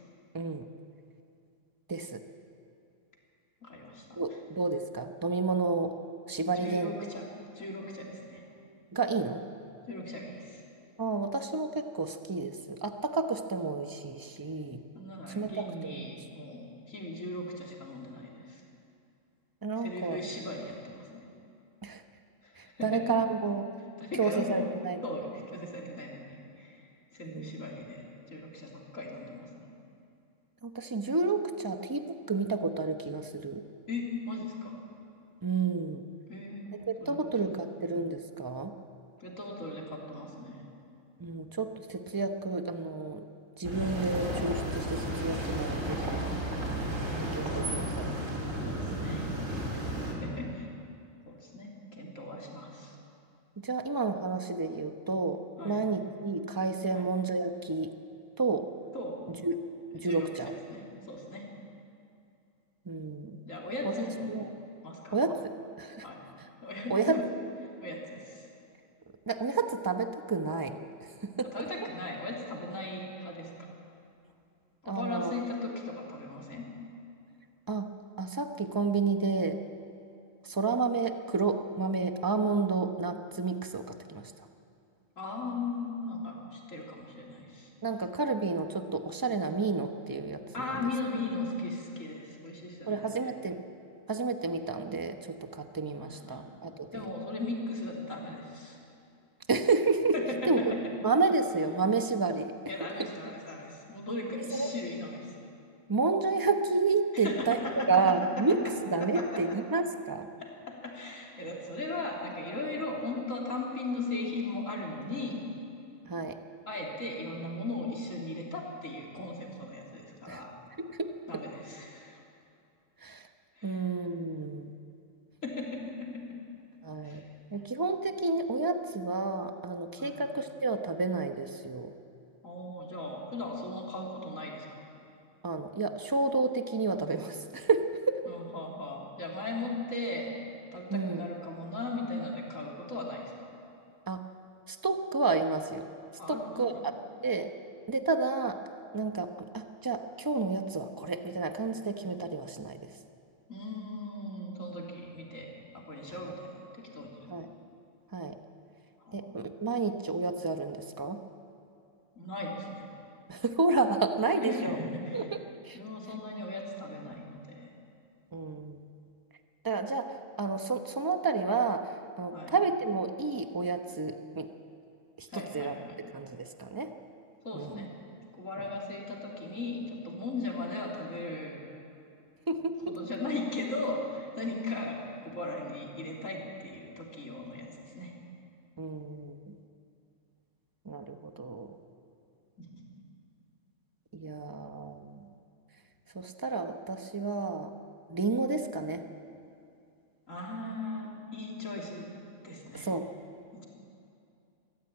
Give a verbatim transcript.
うん、です。わかりました。ど、どうですか？飲み物縛りでじゅうろく茶、じゅうろく茶ですね。がいいの？じゅうろく茶がいいです。ああ、私も結構好きです。あったかくしても美味しいし、なんなら冷たくても美味現にしい。もう日々じゅうろく茶しか飲んでないです。なんか、セルフ縛りやってますね。誰からも誰強制されからも、てない。そう、強制されてないのに、セルフ縛りでじゅうろく茶ばっかり飲んでますね。私、じゅうろく茶、ティーバッグ見たことある気がする。え、マジですか？うん。ええ、ペットボトル買ってるんですか？ペットボトルで買ってますね。うん、ちょっと節約、あの、自分を抽出して節約なんで、ぜひ気をつけてください。そうですね。そうですね。検討はします。じゃあ、今の話で言うと、はい。毎日海鮮もんじゃ焼きとと、じゅじゅうろく じゅうろく茶茶。ですね。そうですね。うん。じゃあ、おやつ私も、ますか？おやつはい。おやつ、おやつ、おやつです。だおやつ食べたくない。食べたくない。おやつ食べない派ですか？お腹空いたあ時とか食べません？あ、あ、さっきコンビニで、そら豆、黒豆、アーモンド、ナッツミックスを買ってきました。ああ、なんか知ってるかもしれないです。なんかカルビーのちょっとおしゃれなミーノっていうやつなああ、んですけど、ミノミノ好き好きです。美味しいですよこれね。初めて、初めて見たんで、ちょっと買ってみました。後で。でも、それミックスだとダメです。でもこれ豆ですよ、豆縛り。いや、ダメです、ダメです、ダメです。もうどれか一種類のみです。もんじゃ焼きって誰かミックスダメって言いますか？え、だってそれは、なんかいろいろ本当は単品の製品もあるのに、はい。あえていろんなものを一緒に入れたっていうコンセプトのやつですから、ダメです。うーん。はい。で基本的におやつは、あの、計はい。画しては食べないですよ。ああ、じゃあ、普段そんな買うことないですか？あの、いや、衝動的には食べます。うん、はあはあ。じゃあ、前もって食べたくなるうん。かもな、みたいなので買うことはないですか？あ、ストックはありますよ。ストあ、なるックはあほど。って、で、ただ、なんか、あ、じゃあ今日のおやつはこれみたいな感じで決めたりはしないです。うーん、その時見て、あ、これにしようみたいな、適当に。はい。はい。え、ん毎日おやつあるんですか？ ないですね。ほら、ないでしょ。自分はそんなにおやつ食べないので。うん。だからじゃあ、あの、そ、そのあたりは、あの、はい。食べてもいいおやつに一つ選はいはいはい。ぶって感じですかね。そうですね。うん。小腹が空いた時に、ちょっともんじゃまでは食べるほどじゃないけど、何か小腹に入れたいっていう時用のやつですね。うん。なるほど。いやー、そしたら私は、リンゴですかね。ああ、いいチョイスですね。そう。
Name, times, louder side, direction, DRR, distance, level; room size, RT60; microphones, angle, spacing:
voice 1, 0.3-0.7 1.9-2.2 4.2-6.0 6.3-7.0 8.9-9.4 11.0-14.8 15.3-16.1 19.6-20.2 21.8-22.0 22.6-23.7 24.2-25.0 27.2-27.6 30.6-33.6 35.4-36.1 37.1-38.7 41.2-43.3 43.6-46.2 47.2-48.1 50.3-50.4 53.6-57.9 58.4-58.7 59.3-59.5 59.9-60.5 62.9-63.4 63.8-63.9 64.3-64.4 65.1-66.0 66.9-67.2 69.3-70.8 71.2-71.5 74.9-75.3 77.7-77.9 78.2-79.6 80.4-84.3 87.8-90.8 92.9-93.6 94.1-97.1 99.5-100.2 100.5-100.6 101.0-102.5 104.5-104.7 105.9-110.3 116.1-116.4 120.3-120.4 120.8-121.1 123.0-123.2 123.6-124.7 126.8-127.2 127.5-131.9 135.4-138.2 140.9-141.3 144.1-144.2 144.7-145.8 146.3-146.9 147.2-147.5 147.9-148.6 148.9-152.8 157.3-157.5 158.1-158.4 159.1-161.2 163.3-164.8 165.1-165.8 168.3-168.8 169.6-171.9 172.2-174.5 175.2-175.8 176.1-176.9 177.5-177.9 178.6-178.7 182.5-183.0 188.8-189.6 190.8-191.7 194.1-195.3 196.1-197.7 198.1-199.1 202.8-203.1, right 4 dB, 20° right, 7 dB, 0.9 m, -30 dB
voice 2, 3.6-4.2 6.5-7.3 7.5-8.4 9.9-10.6 14.9-18.6 19.8-21.3 22.4-23.2 24.0-24.7 25.0-29.7 33.9-34.8 36.3-37.7 39.2-40.7 48.6-50.7 51.3-53.0 55.6-55.8 56.8-57.0 58.9-59.2 60.0-61.5 63.5-64.3 64.8-65.2 66.0-67.2 67.8-68.5 71.5-73.7 74.8-76.7 85.2-87.7 90.5-93.3 96.0-96.5 96.9-98.8 100.1-100.8 102.7-105.4 107.1-107.9 108.4-108.5 109.0-109.4 110.4-115.4 116.7-120.6 121.3-122.2 123.6-123.8 125.4-126.4 127.0-127.3 130.0-130.2 132.4-134.7 138.3-140.3 140.7-143.5 146.2-146.9 153.5-157.3 159.0-159.3 162.2-162.9 164.4-165.3 165.7-167.7 172.3-172.6 175.3-176.0 177.4-177.9 178.3-181.6 182.9-188.2 192.6-192.8 200.3-202.1 202.4-202.9 203.5-203.7, left 2 dB, 80° left, -1 dB, 3.7 m, -38 dB
sound 1, 43.6-50.2, right 1 dB, 75° right, 3.7 m, -33 dB
22.5 x 15.0 x 9.0 m, 2.5 s
omnidirectional pair, 1.4 m